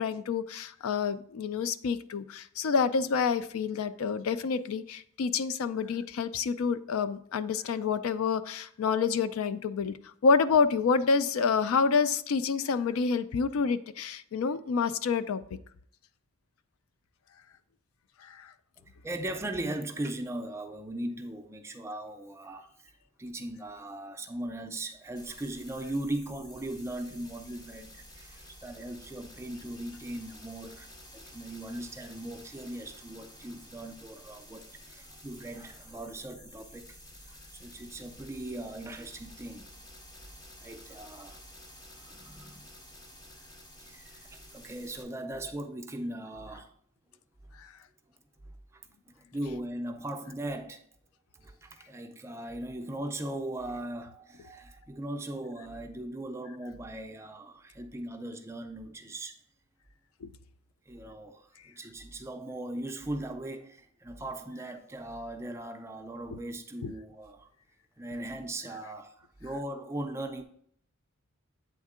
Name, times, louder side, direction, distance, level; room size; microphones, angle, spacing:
voice 1, 0.0-10.0 10.2-15.4 18.2-18.5 60.2-60.3 66.3-66.4 66.8-66.9, left 5 dB, 80° left, 0.4 m, -28 dB
voice 2, 19.0-22.7 23.2-37.0 37.2-39.7 40.6-41.4 41.9-42.7 43.8-46.7 48.7-48.8 49.2-50.8 51.4-59.4 60.9-67.5 68.0-70.4, right 1 dB, 15° right, 0.4 m, -39 dB
sound 1, 25.2-45.0, equal, 20° left, 0.7 m, -51 dB
8.3 x 3.6 x 3.6 m
head